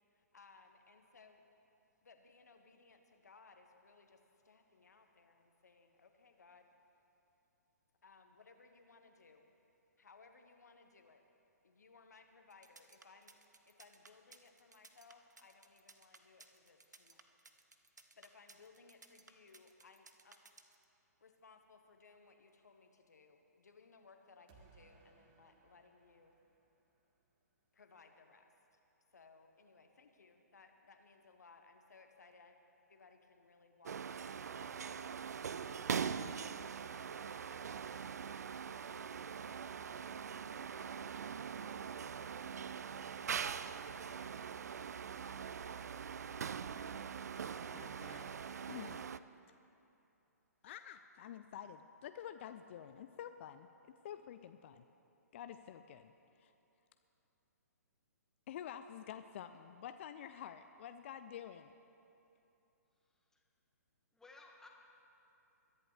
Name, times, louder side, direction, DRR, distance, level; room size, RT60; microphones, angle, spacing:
voice 1, 0.1-1.4 2.0-6.7 8.0-9.5 10.0-11.2 11.6-13.4 13.6-17.2 18.1-20.4 21.2-26.4 27.7-28.8 29.1-32.6 32.9-35.8 36.2-38.2, left 4 dB, 75° left, 5 dB, 1.4 m, -63 dB
sound 1, 12.5-20.8, right 3 dB, 85° right, 0.9 m, -60 dB
sound 2, 24.5-27.4, right 5 dB, 35° right, 1.3 m, -67 dB
sound 3, 33.9-49.2, right 7 dB, 70° right, 0.4 m, -42 dB
voice 2, 47.7-48.3 48.7-49.1 50.6-54.9 55.3-56.5 58.5-61.7, left 9 dB, 45° left, 9 dB, 0.4 m, -49 dB
voice 3, 63.1-63.4 64.1-64.7, left 3 dB, 5° left, 0 dB, 1.4 m, -59 dB
21.5 x 11.0 x 3.4 m, 2.9 s
figure-of-eight pair, 130°, 9 cm